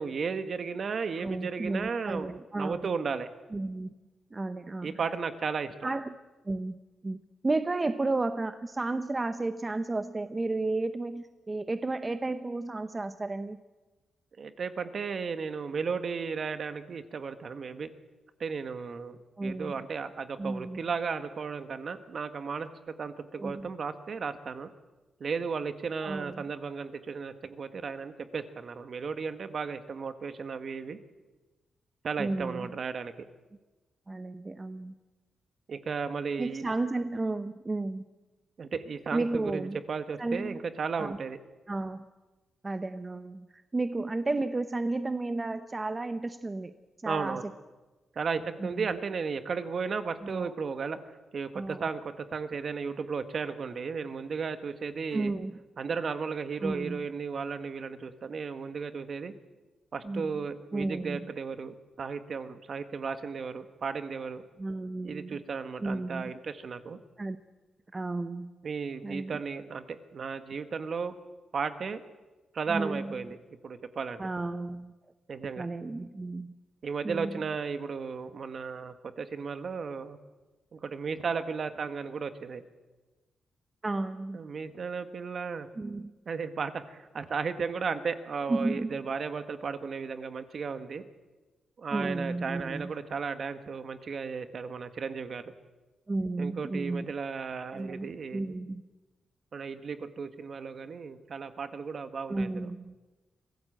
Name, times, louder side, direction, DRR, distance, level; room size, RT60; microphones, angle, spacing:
voice 1, 0.0-3.3 4.8-5.7 14.4-17.9 18.4-24.7 25.2-31.0 32.0-33.1 35.7-36.7 38.6-41.4 47.0-47.4 48.1-51.0 51.3-55.3 55.8-59.3 59.9-64.4 65.0-67.0 68.6-69.8 70.1-71.1 71.5-72.0 72.5-73.4 73.6-74.2 75.3-75.7 76.8-80.2 80.7-82.6 84.3-85.7 86.3-91.0 91.8-95.5 96.4-98.5 99.5-102.7, right 5 dB, 50° right, 10 dB, 1.5 m, -34 dB
voice 2, 1.2-2.9 3.5-3.9 4.3-5.0 5.8-6.1 6.4-7.2 7.4-13.6 19.4-19.8 20.4-20.8 23.4-23.7 26.0-26.4 32.2-32.7 34.1-34.9 36.4-38.0 39.1-39.8 40.2-40.6 41.0-41.2 41.7-42.1 42.6-46.7 47.0-47.4 48.6-48.9 50.2-50.5 51.5-51.8 55.1-55.6 56.6-57.0 60.0-60.5 60.7-61.2 64.6-65.4 65.8-66.3 67.2-67.4 67.9-68.5 69.0-69.4 72.7-73.1 74.2-74.9 75.6-76.5 77.0-77.5 83.8-84.4 85.8-86.1 88.5-89.0 91.9-92.9 96.1-97.0 97.7-98.8 102.3-102.9, right 2 dB, 25° right, 10 dB, 0.8 m, -33 dB
24.0 x 16.0 x 7.9 m, 1.2 s
cardioid pair, 105°, 0 cm